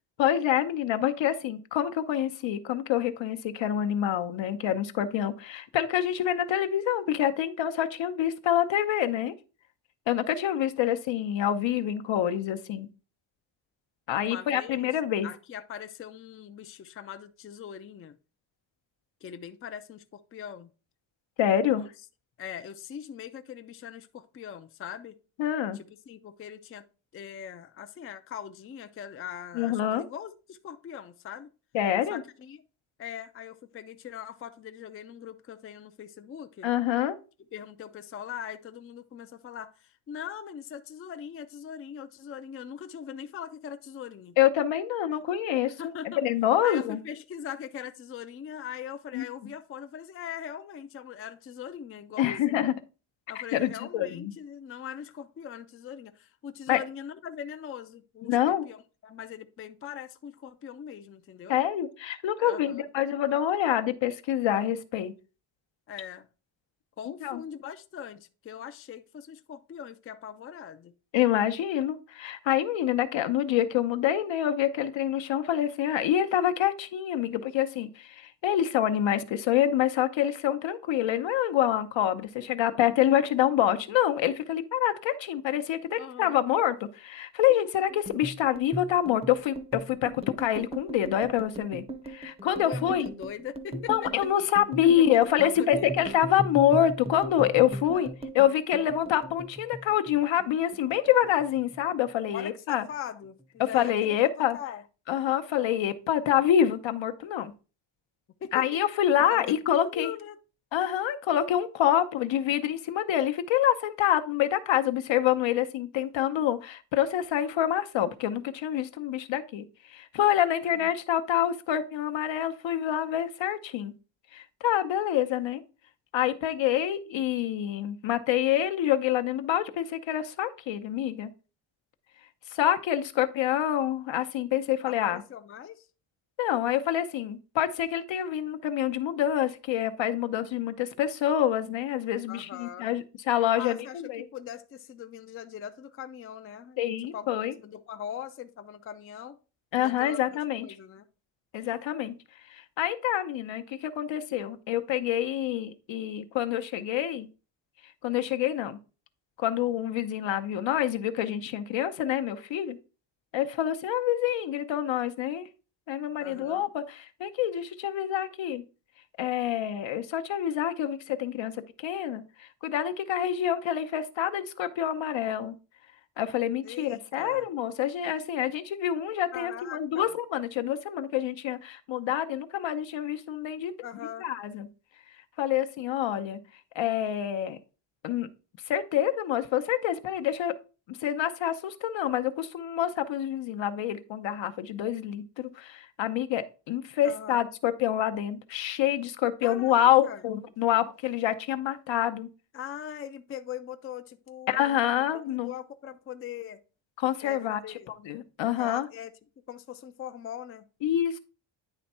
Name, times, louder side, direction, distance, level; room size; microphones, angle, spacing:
voice 1, 0.2-9.4 10.1-12.9 14.1-15.3 21.4-21.9 25.4-25.8 29.5-30.0 31.7-32.2 36.6-37.2 44.4-45.7 46.0-47.0 49.1-49.2 52.2-52.7 53.3-54.3 56.7-56.8 58.2-58.7 61.5-65.1 67.1-67.4 71.1-93.1 93.9-98.1 98.3-102.9 103.6-104.6 105.1-107.5 108.5-110.1 110.7-123.9 124.3-125.6 126.1-131.3 132.5-135.2 136.4-143.8 144.1-144.2 146.8-147.5 149.7-150.7 151.5-152.2 152.5-157.3 158.0-158.8 159.4-162.8 163.3-165.5 165.9-168.6 169.2-175.6 176.2-183.8 184.2-184.7 185.4-186.4 186.7-187.6 188.0-188.3 188.7-190.5 190.9-202.3 204.5-205.5 207.0-207.6 208.0-208.9 210.8-211.2, left 11 dB, 75° left, 0.8 m, -27 dB
voice 2, 14.1-14.9 15.2-18.2 19.2-20.7 21.8-21.9 22.4-25.1 25.7-26.8 27.1-31.5 32.1-32.6 33.0-36.7 37.5-44.4 45.8-46.2 46.6-52.6 53.3-61.6 62.4-62.9 65.9-66.3 67.0-70.9 86.0-86.4 87.5-87.7 92.6-93.9 94.8-96.1 97.8-98.1 102.3-104.8 108.4-108.7 109.2-110.4 120.8-120.9 134.9-135.9 142.3-142.9 143.6-146.8 147.1-147.3 147.6-149.4 149.8-151.1 166.2-166.7 176.6-177.5 179.3-180.1 183.8-184.3 197.0-197.5 199.4-200.2 202.5-206.6 207.2-207.9 208.6-209.1 209.5-210.6, left 9 dB, 30° left, 0.4 m, -41 dB
sound 1, 87.9-100.5 100.7-101.8 102.1-102.4 102.7-103.4, right 1 dB, 15° right, 0.6 m, -38 dB
9.9 x 3.4 x 4.2 m
cardioid pair, 150°, 46 cm